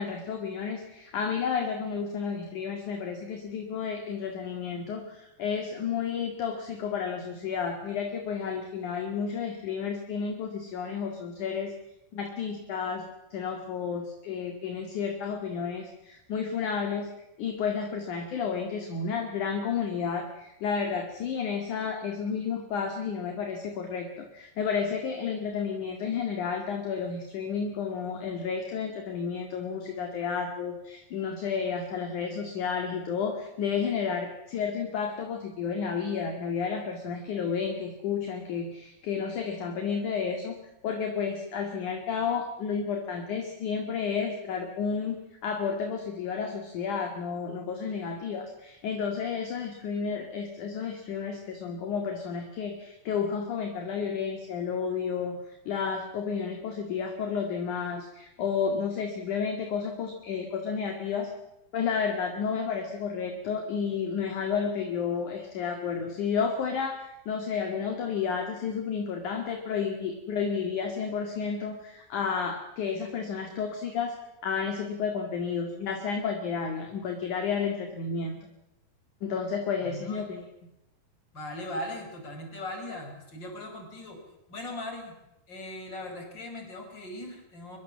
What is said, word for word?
el resto de opiniones. A mí la verdad no me gustan los streamers, me parece que ese tipo de entretenimiento es muy tóxico para la sociedad. Mira que pues al final muchos streamers tienen posiciones o son seres machistas, xenófobos, eh, tienen ciertas opiniones muy funables y pues las personas que lo ven, que son una gran comunidad, la verdad siguen esa, esos mismos pasos y no me parece correcto. Me parece que el entretenimiento en general, tanto de los streaming como el resto de entretenimiento, música, teatro, no sé, hasta las redes sociales y todo, debe generar cierto impacto positivo en la vida, en la vida de las personas que lo ven, que escuchan, que, que no sé, que están pendientes de eso, porque pues al fin y al cabo lo importante siempre es dar un aporte positivo a la sociedad, no, no cosas negativas. Entonces esos streamers, esos streamers que son como personas que, que buscan fomentar la violencia, el odio, las opiniones positivas por los demás, o no sé, simplemente cosas, pos- eh, cosas negativas, pues la verdad no me parece correcto y no es algo a lo que yo esté de acuerdo. Si yo fuera, no sé, alguna autoridad así súper importante, prohibi- prohibiría cien por ciento a que esas personas tóxicas hagan ese tipo de contenidos, ya sea en cualquier área, en cualquier área del entretenimiento. Entonces, pues esa es mi opinión. Vale, vale, totalmente válida, estoy de acuerdo contigo. Bueno, Mari, eh, la verdad es que me tengo que ir, tengo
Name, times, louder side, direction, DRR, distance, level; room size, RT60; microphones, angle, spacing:
voice 1, 0.0-11.7 12.1-13.0 13.3-17.1 17.4-40.6 40.8-55.3 55.7-61.3 61.7-74.1 74.4-78.4 79.2-80.4, left 6 dB, 50° left, 3 dB, 3.1 m, -31 dB
voice 2, 79.8-80.2 81.3-84.2 84.5-85.1 85.5-87.8, left 1 dB, 25° left, 3 dB, 6.0 m, -39 dB
24.0 x 22.5 x 7.4 m, 0.89 s
omnidirectional pair, 5.1 m